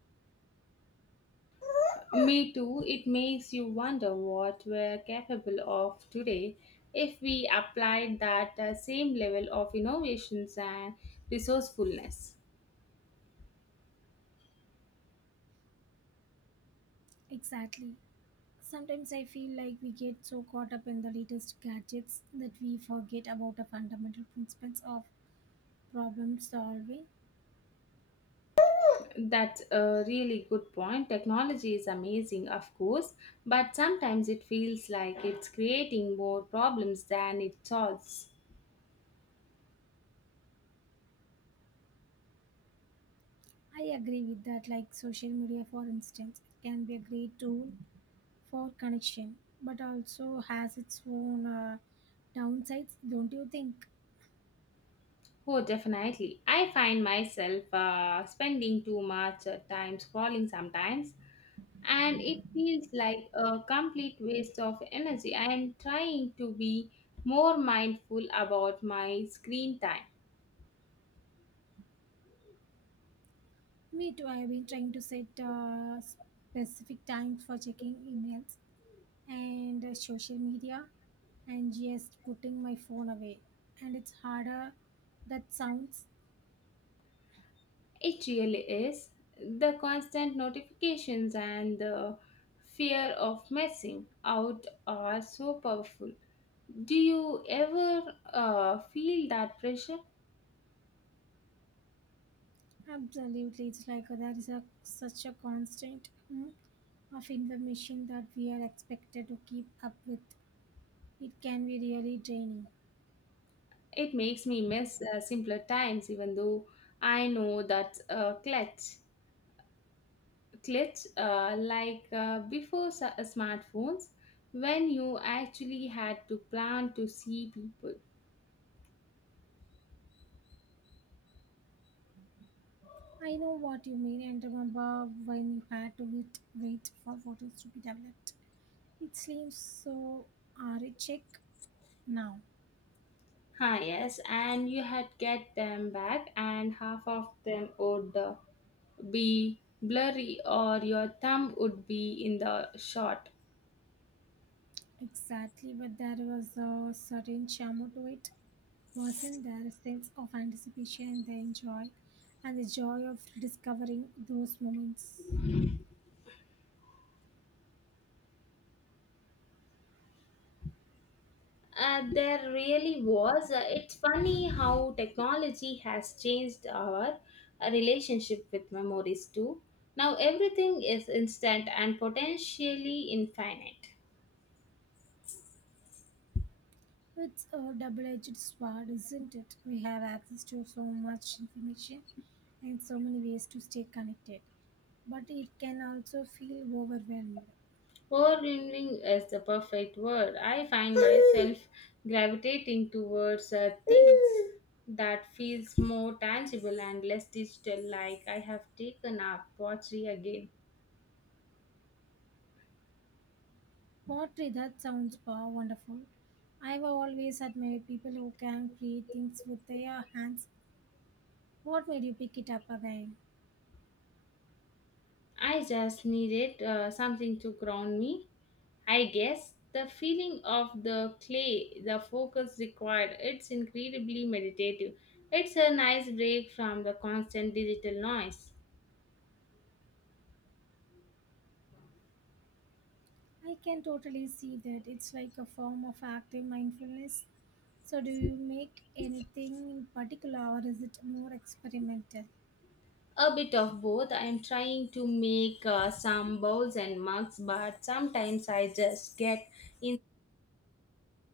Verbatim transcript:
Me too, it makes you wonder what we're capable of today if we applied that uh, same level of innovations and resourcefulness. Exactly. Sometimes I feel like we get so caught up in the latest gadgets that we forget about the fundamental principles of problem solving. That's a really good point. Technology is amazing, of course, but sometimes it feels like it's creating more problems than it solves. I agree with that, like social media, for instance, it can be a great tool for connection, but also has its own uh, downsides, don't you think? Oh, definitely. I find myself uh, spending too much uh, time scrolling sometimes, and it feels like a complete waste of energy. I am trying to be more mindful about my screen time. Me too. I have been trying to set uh, specific times for checking emails and uh, social media and just putting my phone away. And it's harder that sounds. It really is. The constant notifications and the fear of missing out are so powerful. Do you ever uh, feel that pressure? Absolutely. It's like uh, there is a, such a constant mm, of information that we are expected to keep up with. It can be really draining. It makes me miss uh, simpler times, even though I know that's a clutch. Clutch, uh, like uh, before s- uh, smartphones, when you actually had to plan to see people. I know what you mean and remember when you had to wait, wait for photos to be developed. It seems so archaic now. Ah, yes, and you had get them back, and half of them would uh, be blurry, or your thumb would be in the shot. Exactly, but there was a certain charm to it. Wasn't there a sense of anticipation and the enjoy and the joy of discovering those moments? Uh, there really was. Uh, it's funny how technology has changed our uh, relationship with memories too. Now everything is instant and potentially infinite. It's a double-edged sword, isn't it? We have access to so much information and so many ways to stay connected, but it can also feel overwhelmed. Overwhelming is the perfect word. I find myself gravitating towards uh, things that feels more tangible and less digital, like I have taken up pottery again. Pottery, that sounds wow, wonderful. I've always admired people who can create things with their hands. What made you pick it up again? I just needed uh, something to ground me. I guess the feeling of the clay, the focus required, it's incredibly meditative. It's a nice break from the constant digital noise. I can totally see that. It's like a form of active mindfulness. So, do you make anything in particular, or is it more experimental? A bit of both. I am trying to make uh, some bowls and mugs, but sometimes I just get in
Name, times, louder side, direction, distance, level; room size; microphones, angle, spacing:
voice 1, 1.6-6.5 6.9-10.9 11.3-12.1 28.6-38.2 55.5-61.1 61.8-66.9 67.2-70.1 88.0-89.0 89.4-92.2 92.8-96.1 96.7-100.0 113.9-116.7 117.0-118.9 120.6-124.0 124.5-128.0 132.9-133.1 143.5-148.4 149.0-149.5 149.8-153.2 165.2-165.8 166.3-166.4 171.7-179.6 180.0-183.9 198.1-204.6 204.9-210.5 225.4-228.2 228.9-229.4 229.7-235.0 235.3-238.3 253.2-260.0, left 4 dB, 30° left, 0.4 m, -31 dB
voice 2, 17.3-18.0 18.7-25.1 25.9-27.1 43.7-46.3 46.6-47.9 48.5-51.8 52.3-53.9 61.6-62.6 65.1-65.2 73.9-76.1 76.5-78.4 79.3-80.9 81.5-83.4 83.8-84.7 85.3-85.9 102.8-106.0 106.3-106.5 107.1-110.2 111.2-112.7 114.6-114.8 132.2-132.5 133.2-136.8 137.1-138.1 139.0-140.3 140.6-141.2 142.1-142.4 155.0-158.2 158.9-161.9 162.4-165.1 173.7-173.8 187.2-192.0 192.6-194.4 195.1-197.5 214.1-216.1 216.6-220.4 221.6-223.2 243.4-247.2 247.9-248.7 249.0-252.3, right 6 dB, 55° right, 0.4 m, -39 dB
3.3 x 2.1 x 2.3 m
head